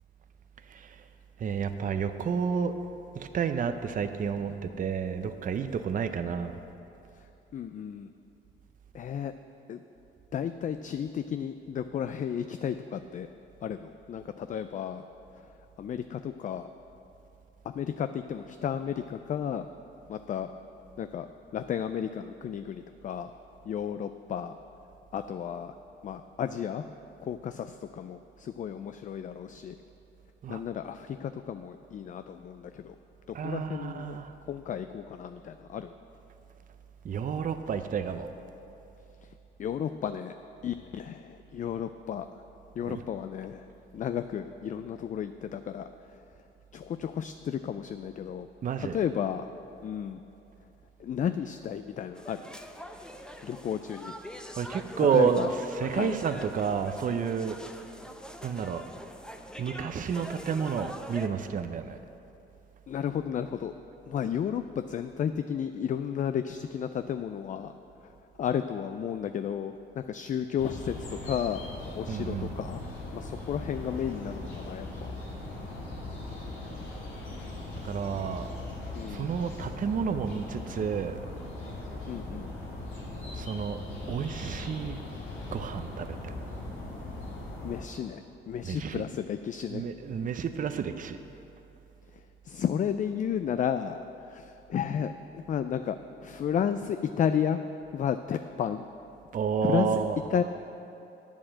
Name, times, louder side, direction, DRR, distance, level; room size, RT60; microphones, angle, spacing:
voice 1, 0.7-1.0 1.4-2.7 3.1-6.6 30.4-30.6 33.3-34.3 37.0-38.3 42.9-43.0 48.6-49.1 54.6-57.6 58.4-58.9 59.6-62.0 72.1-72.6 77.8-78.5 79.1-81.3 83.3-83.8 84.1-85.0 85.5-86.3 88.6-89.1 89.7-91.2 99.3-100.3, right 6 dB, 40° right, 9 dB, 0.6 m, -30 dB
voice 2, 7.5-8.1 8.9-9.3 9.7-9.8 10.3-13.3 13.6-15.0 15.4-15.5 15.8-16.7 17.6-19.7 20.1-20.5 21.0-21.3 21.5-23.3 23.7-24.5 25.1-25.7 26.0-26.8 27.2-29.8 30.5-33.0 33.3-34.2 34.5-35.9 39.6-40.3 40.6-42.3 42.8-45.9 46.7-48.5 48.8-49.5 49.8-50.2 51.0-52.5 53.4-54.1 55.0-55.5 55.9-56.2 62.9-63.7 64.1-67.7 68.0-68.1 68.4-71.6 72.0-72.8 73.1-75.1 78.1-78.4 78.9-79.3 82.1-82.5 87.6-89.8 92.4-97.6 97.9-98.8 99.6-100.0 100.3-100.4, left 8 dB, 40° left, 10 dB, 0.4 m, -33 dB
sound 1, 52.1-61.3, equal, 5° left, 0.7 m, -43 dB
sound 2, 70.6-87.8, left 2 dB, 85° left, 2.6 m, -39 dB
8.8 x 7.1 x 7.5 m, 2.9 s
cardioid pair, 90°, 20 cm